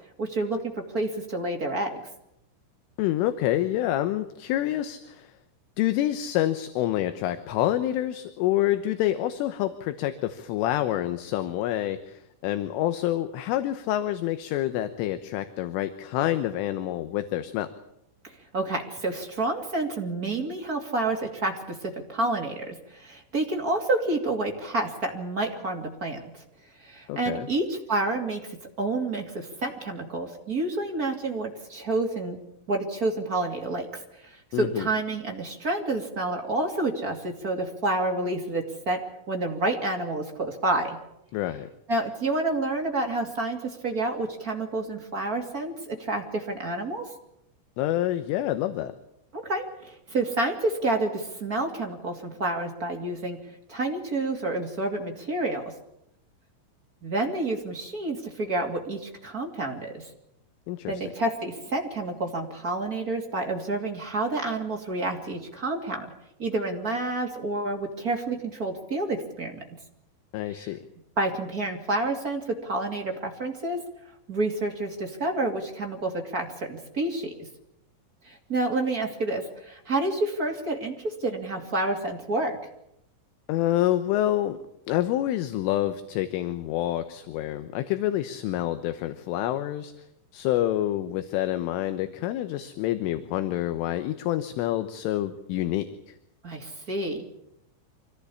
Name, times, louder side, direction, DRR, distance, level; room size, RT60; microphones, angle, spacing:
voice 1, 0.2-2.1 18.2-26.4 26.8-32.4 32.7-39.0 39.3-41.0 41.9-47.0 49.3-53.4 53.7-55.7 57.0-60.1 60.9-66.1 66.4-69.8 70.5-70.7 71.2-73.8 74.3-77.3 78.2-82.6 96.4-97.2, right 2 dB, 35° right, 2 dB, 1.5 m, -29 dB
voice 2, 3.0-5.3 5.8-17.7 27.1-27.5 34.5-34.9 41.3-41.7 47.8-48.9 60.7-60.9 70.3-70.9 83.5-84.6 84.9-89.9 90.3-96.1, left 13 dB, 80° left, 10 dB, 3.4 m, -27 dB
25.5 x 17.0 x 8.5 m, 0.81 s
omnidirectional pair, 5.9 m